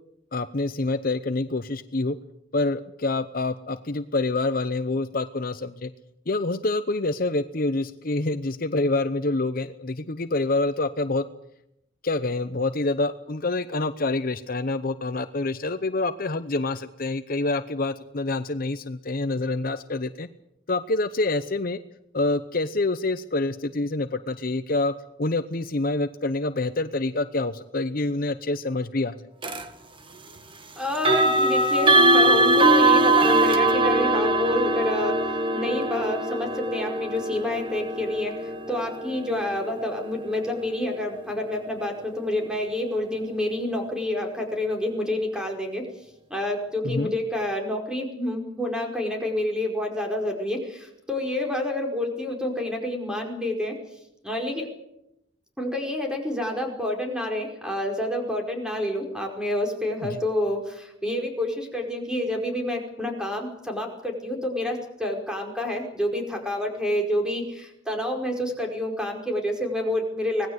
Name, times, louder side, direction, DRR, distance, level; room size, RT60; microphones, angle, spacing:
voice 1, 0.3-2.2 2.5-5.9 6.3-11.3 12.0-20.3 20.7-21.8 22.1-24.9 25.2-29.2 46.8-47.1 60.0-60.2, left 2 dB, 50° left, 11 dB, 0.8 m, -26 dB
sound 1, 29.4-29.6 30.9-41.8, right 2 dB, 25° right, 1.7 m, -22 dB
voice 2, 30.8-35.3 35.5-45.9 46.3-53.8 54.2-54.7 55.6-70.5, left 1 dB, 5° right, 2 dB, 5.0 m, -28 dB
25.0 x 19.0 x 8.1 m, 0.81 s
head